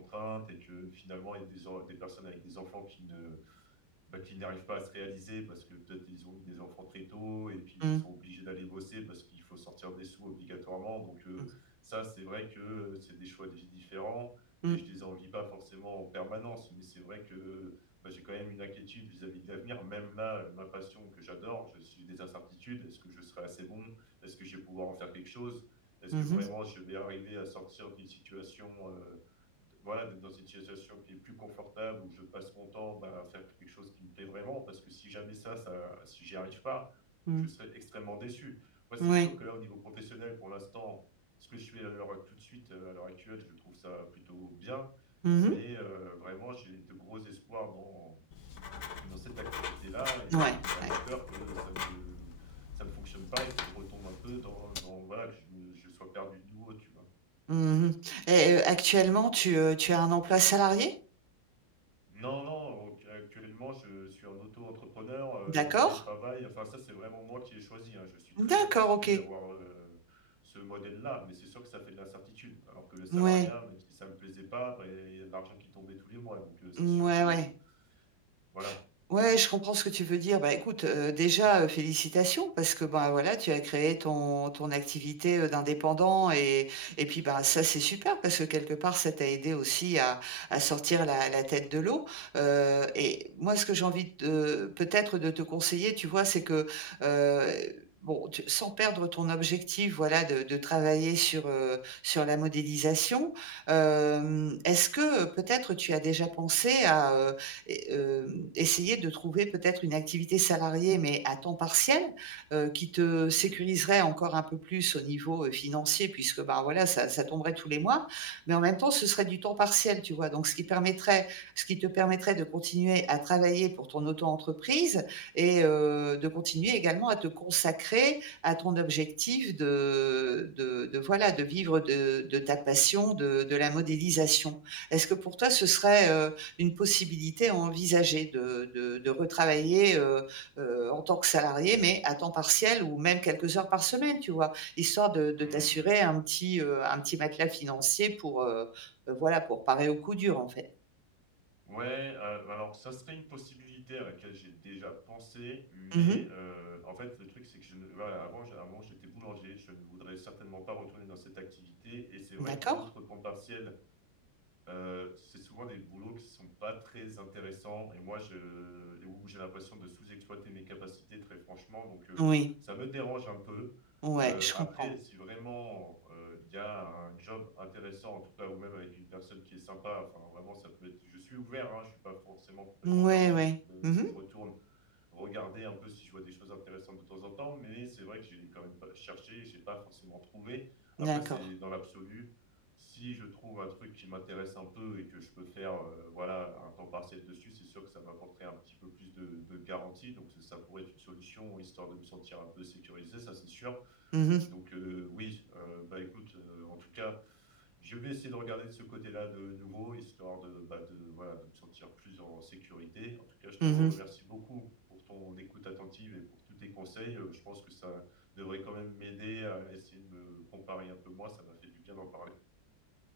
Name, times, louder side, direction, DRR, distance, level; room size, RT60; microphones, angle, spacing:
voice 1, 0.0-3.8 4.1-14.3 14.7-17.7 18.0-25.6 26.0-29.2 29.8-37.0 37.3-41.0 41.5-44.9 45.4-48.2 49.0-57.1 62.1-77.5 78.0-78.1 78.5-78.8 113.3-113.6 145.4-145.9 151.7-163.7 164.7-172.2 172.6-173.7 174.2-182.7 182.9-192.3 192.8-214.7 215.1-216.2 216.6-222.3, right 1 dB, 70° right, 4 dB, 4.5 m, -45 dB
voice 2, 45.2-45.6 50.3-50.5 50.8-50.9 57.5-60.9 65.5-66.0 68.4-69.2 73.1-73.5 76.8-77.5 78.6-78.7 79.1-97.7 98.0-150.5 155.9-156.2 162.4-162.8 172.2-172.5 174.0-174.5 174.8-174.9 182.8-183.6 183.8-184.1 191.0-191.2 204.1-204.5 213.6-213.9, right 6 dB, 40° right, 9 dB, 0.8 m, -28 dB
Writing, 48.3-54.8, left 6 dB, 65° left, 1.6 m, -40 dB
16.5 x 11.0 x 2.4 m, 0.33 s
omnidirectional pair, 2.1 m